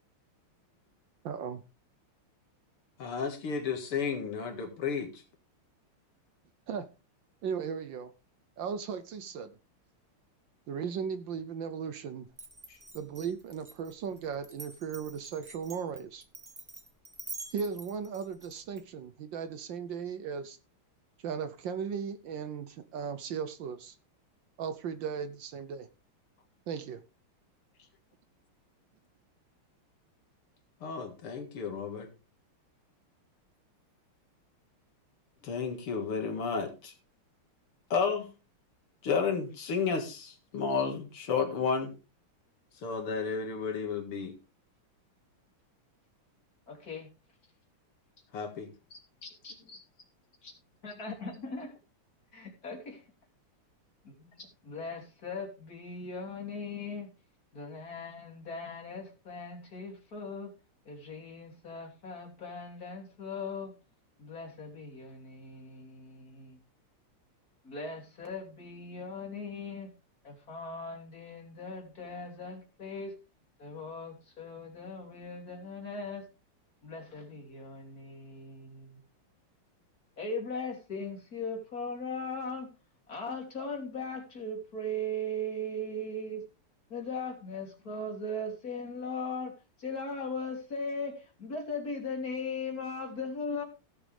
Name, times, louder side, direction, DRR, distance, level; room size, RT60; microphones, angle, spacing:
voice 1, 1.2-1.6 6.7-6.9 7.4-8.1 8.6-9.5 10.7-12.3 12.9-16.2 17.5-20.6 21.2-24.0 24.6-25.9 26.7-27.0, right 6 dB, 65° right, 12 dB, 1.4 m, -36 dB
voice 2, 3.0-5.2 30.8-32.1 35.4-36.9 37.9-38.3 39.0-41.9 42.8-44.3 48.3-48.5, left 5 dB, 80° left, 4 dB, 2.8 m, -32 dB
Glass, 12.3-18.8, right 3 dB, 20° right, 0.9 m, -47 dB
voice 3, 46.7-47.1 49.2-49.8 50.8-51.7 52.3-53.0 54.0-57.1 57.5-60.5 60.9-63.7 64.2-66.6 67.6-69.9 70.2-73.2 73.6-76.3 76.8-79.0 80.2-82.7 83.1-86.4 86.9-89.5 89.8-93.6, left 2 dB, 40° left, 0 dB, 3.4 m, -39 dB
16.5 x 7.1 x 3.4 m, 0.30 s
omnidirectional pair, 2.4 m